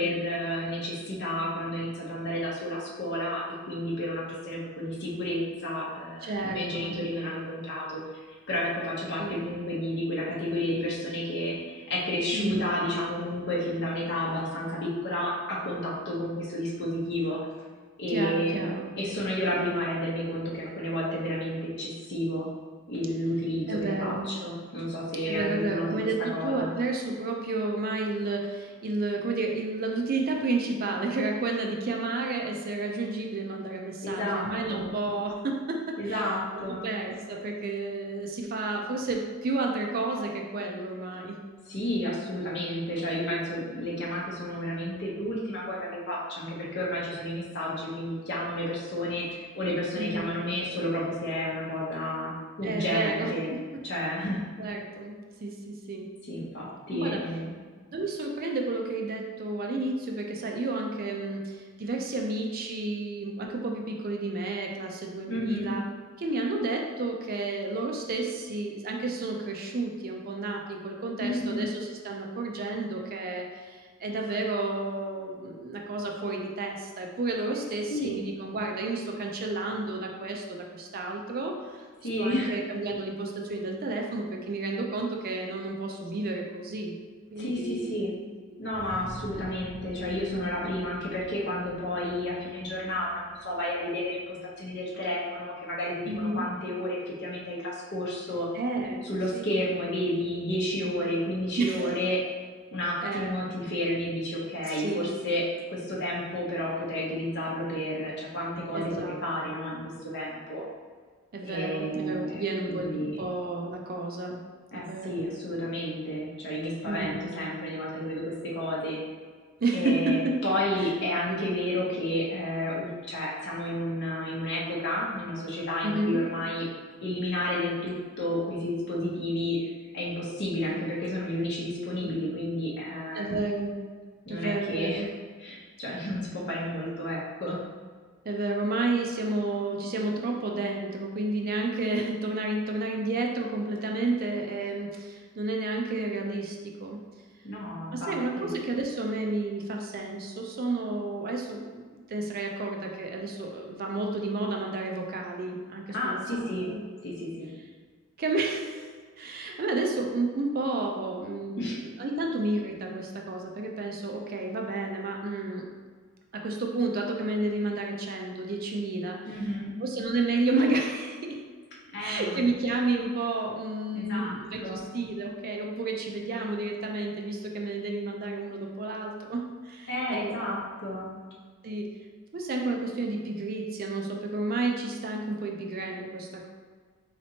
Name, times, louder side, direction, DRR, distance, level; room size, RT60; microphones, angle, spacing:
voice 1, 0.0-8.0 8.5-17.4 18.0-18.7 19.0-22.5 22.9-26.7 34.0-34.9 36.0-36.8 41.7-53.5 53.8-54.4 56.3-57.5 65.3-65.7 71.2-71.6 77.6-78.2 82.0-82.6 87.4-88.1 88.6-94.2 94.6-98.5 99.0-102.2 102.7-110.6 111.4-112.4 112.7-113.2 114.7-118.2 118.5-119.0 119.7-126.6 127.0-129.6 129.9-133.3 134.2-135.1 135.4-137.6 147.4-148.5 155.9-156.7 157.0-157.5 161.6-161.8 169.2-169.7 171.9-172.5 173.9-174.8 179.9-181.1, left 1 dB, 55° left, -5 dB, 1.0 m, -31 dB
voice 2, 6.2-6.9 9.2-9.4 12.3-12.6 18.1-18.9 23.7-24.3 25.3-41.4 50.0-50.3 52.6-53.6 54.6-55.1 55.4-56.1 56.9-57.2 57.9-65.8 66.2-81.8 82.2-87.0 87.3-87.9 88.5-88.6 96.1-96.5 98.5-99.1 99.3-99.6 101.6-101.9 103.0-103.3 104.6-105.1 108.7-109.5 111.3-114.4 114.7-115.2 116.8-117.2 119.6-120.4 120.8-120.9 121.3-121.5 125.8-126.2 132.0-132.1 133.1-133.9 134.3-135.1 138.3-147.0 147.9-156.8 158.2-165.7 166.3-169.2 169.8-171.4 172.0-180.2 181.6-181.9 182.3-186.5, right 2 dB, 45° right, 1 dB, 0.5 m, -31 dB
sound 1, 88.7-94.2, right 1 dB, 30° left, 1.0 m, -46 dB
4.1 x 3.0 x 2.8 m, 1.5 s
head